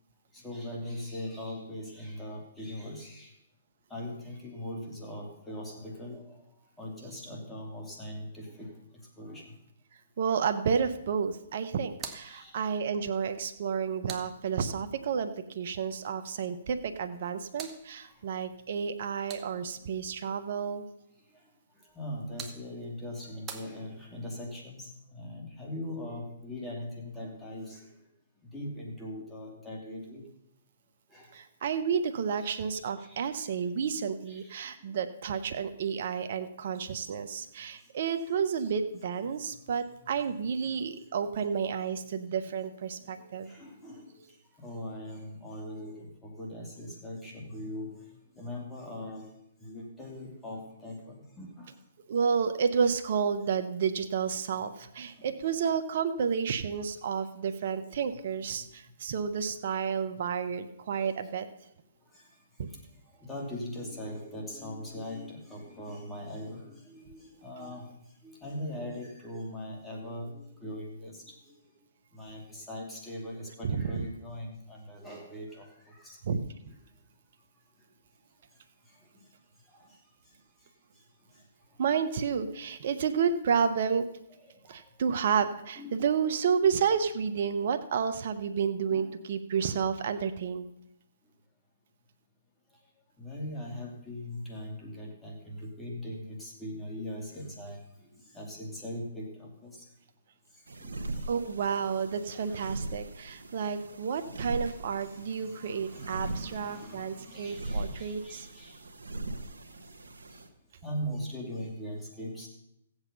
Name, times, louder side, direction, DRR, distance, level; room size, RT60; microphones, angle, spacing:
voice 1, 0.4-3.3 3.9-6.2 6.8-8.7 9.2-9.4 12.2-12.5 21.9-27.8 28.5-30.2 31.1-31.3 32.4-32.6 33.0-33.2 34.3-34.4 43.5-44.1 44.6-47.9 48.4-49.2 49.6-51.7 55.2-55.3 63.2-67.9 68.2-71.2 72.1-76.2 85.8-86.0 88.9-89.1 93.2-97.8 98.3-99.8 100.8-100.9 102.3-102.7 105.1-108.7 110.8-112.5, left 1 dB, 10° left, -2 dB, 3.0 m, -40 dB
voice 2, 10.2-20.8 31.3-43.5 52.1-61.5 62.6-62.7 73.6-74.1 76.2-76.5 81.8-84.0 84.7-90.7 101.3-108.5, right 6 dB, 55° right, 8 dB, 1.1 m, -31 dB
sound 1, 11.9-15.0 17.0-19.9 21.9-24.3, right 7 dB, 20° right, 1.2 m, -48 dB
sound 2, 100.7-110.5, right 2 dB, 85° right, 1.4 m, -40 dB
15.5 x 8.2 x 5.4 m, 0.79 s
hypercardioid pair, 135°, 0 cm